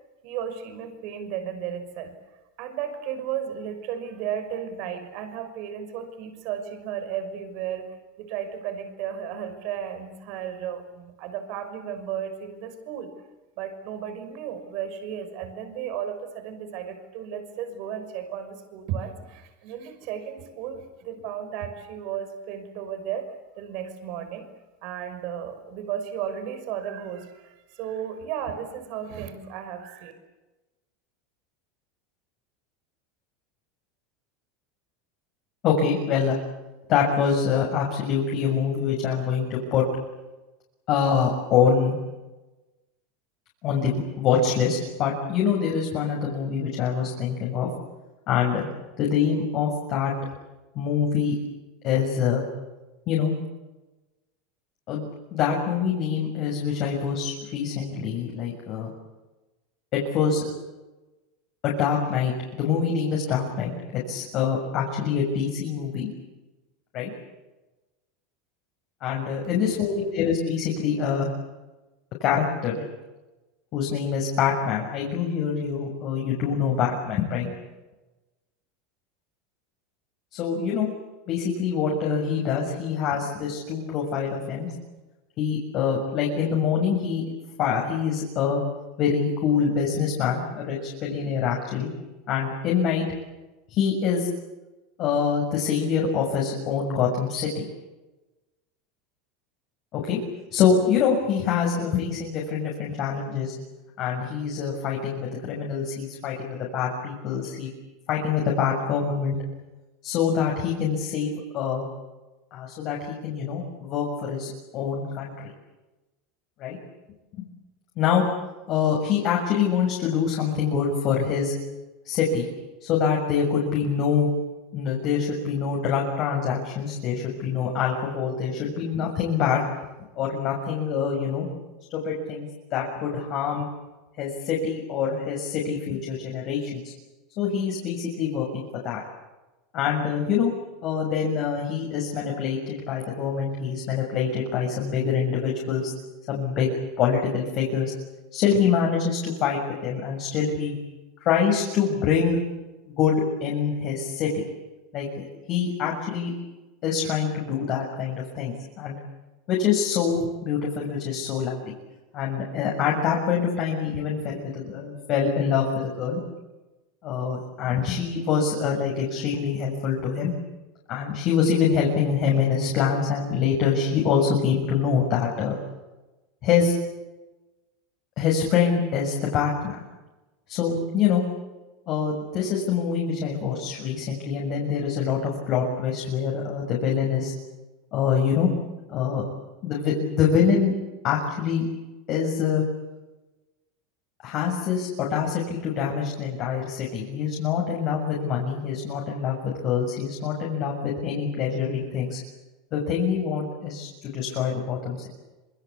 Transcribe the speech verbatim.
he or she may faint there and there itself. And that kid was literally there till night, and her parents were keep searching her everywhere. They tried to connect her, her friends, her um, other family members, even the school, but nobody knew where she is. And then they all of a sudden decided to let's just go and check on the school once. And when they checked in school, they found that she was fainted over there till next morning, and uh, because she already saw the ghost. So yeah, this is how things I have seen. Okay, well, uh, that was uh, absolutely a movie which I'm going to put uh, on on the watch list. But you know, there is one other movie which I was thinking of, and the name of that movie is, uh, you know, uh, that movie name is which I watched recently. Like, uh, it was a Dark Knight. The movie name is Dark Knight. It's uh, actually a D C movie, right? And uh, in this movie, there is basically a, a character whose name is Batman. I do hear you. Uh, you do know Batman, right? So you know basically what uh, he does. He has this two profile of him. He uh, like in the morning he fi- he is a very cool businessman, a rich billionaire actually, and in night he is uh, the savior of his own Gotham City. Okay, so you know he has uh, facing different different challenges, and he's uh, fighting with the criminals. He's fighting with the bad people. He fighting with the bad government, so that he can save, uh, uh, so that he can you know work for his own country, right? Now, uh, he actually wants to do something good for his city, so that there could be no, no, there should be no drug transactions, there should be no alcohol, there should be nothing bad or nothing, uh, you know, stupid things that could harm his city or his city future generations. So he is basically working for that. And uh, you know, uh, then uh, he is manipulated by the government, he is manipulated by some bigger individuals, some big political figures. Still he manages to fight with them, and still he tries to bring good in his city. Like, he actually is trying to do that kind of things, and which is so beautiful, which is so lovely. And uh, at that point of time he even fell with a girl, fell in love with a girl, uh, and she was uh, like extremely helpful to him, and she was even helping him in his plans. And later she also came to know that uh, his his friend is the Batman. So you know, uh, this is the movie which I watched recently, and then there is a lot of plot twist where uh, the villain is, uh, you know, uh, the vi- the villain actually is. Uh, has this audacity to damage the entire city. He is not in love with money, he is not in love with girls, he is not in love with any pleasure he thinks. The thing he wants is to destroy the Gotham City.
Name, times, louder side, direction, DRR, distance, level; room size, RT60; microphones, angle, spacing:
voice 1, 0.2-2.2 2.6-13.1 13.6-24.5 24.8-30.1 69.4-69.9, right 9 dB, 55° right, 9 dB, 5.8 m, -34 dB
voice 2, 35.6-36.4 36.9-39.9 40.9-42.0 43.6-47.7 48.3-48.6 49.0-50.1 50.7-51.3 51.8-52.4 53.1-53.3 54.9-58.9 59.9-60.4 61.6-66.1 66.9-67.1 69.0-71.3 72.2-72.8 73.7-77.5 80.3-80.9 81.3-84.7 85.4-87.2 87.6-88.6 89.0-91.9 92.3-93.0 93.7-94.3 95.0-97.7 99.9-100.2 100.5-103.5 104.0-107.7 108.1-109.4 110.0-111.9 112.5-115.5 116.6-116.8 117.4-117.5 118.0-118.2 118.7-121.5 122.0-122.5 122.8-124.3 124.7-129.7 130.1-131.5 131.9-133.7 134.2-136.9 137.4-139.0 139.7-140.5 140.8-145.9 146.3-146.7 147.0-147.9 148.3-150.7 151.2-152.4 152.9-154.4 154.9-155.1 155.5-156.3 156.8-159.0 159.5-161.7 162.1-166.2 167.0-170.3 170.9-175.6 176.4-176.7 178.2-179.8 180.5-181.2 181.9-187.3 187.9-188.5 188.9-189.2 189.6-190.7 191.0-191.6 192.1-192.6 194.2-202.2 202.7-205.1, left 7 dB, 45° left, -2 dB, 6.8 m, -25 dB
27.0 x 25.0 x 8.4 m, 1.1 s
supercardioid pair, 145°, 0 cm